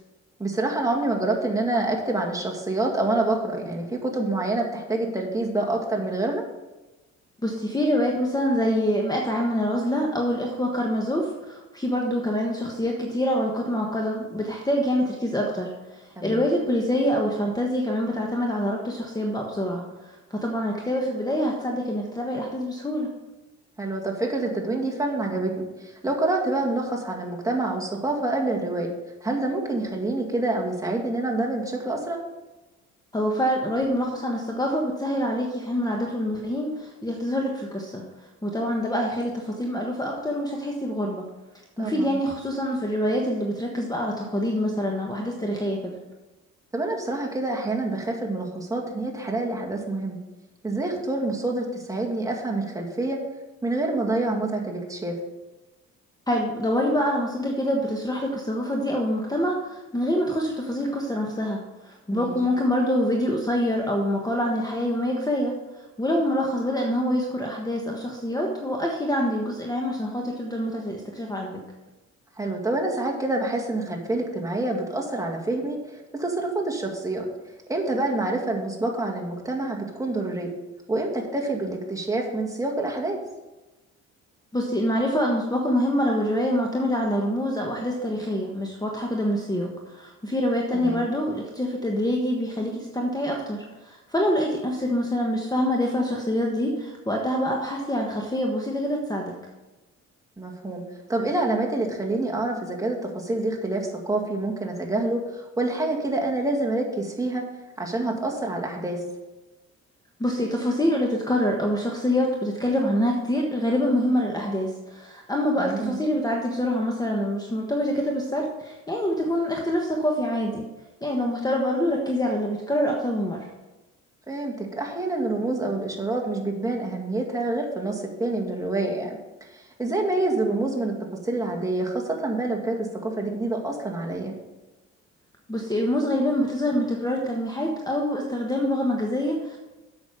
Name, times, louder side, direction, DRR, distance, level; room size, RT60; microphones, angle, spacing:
voice 1, 0.4-6.4 16.2-16.4 23.8-28.9 29.2-32.2 41.8-42.2 46.7-50.2 50.6-53.2 53.6-55.1 62.1-62.3 72.4-77.3 77.7-80.5 80.9-83.2 90.7-91.0 100.4-100.8 101.1-107.4 107.8-109.0 115.6-116.0 124.3-129.2 129.5-130.9 131.2-132.8 133.0-134.3, right 2 dB, 10° right, -1 dB, 2.0 m, -27 dB
voice 2, 7.4-23.1 33.1-38.0 38.4-41.2 41.8-46.0 56.3-65.5 66.0-71.6 84.5-99.3 110.2-120.7 121.0-123.5 135.5-139.6, equal, 10° left, 0 dB, 1.3 m, -26 dB
8.0 x 6.4 x 6.7 m, 1.1 s
cardioid pair, 90°, 30 cm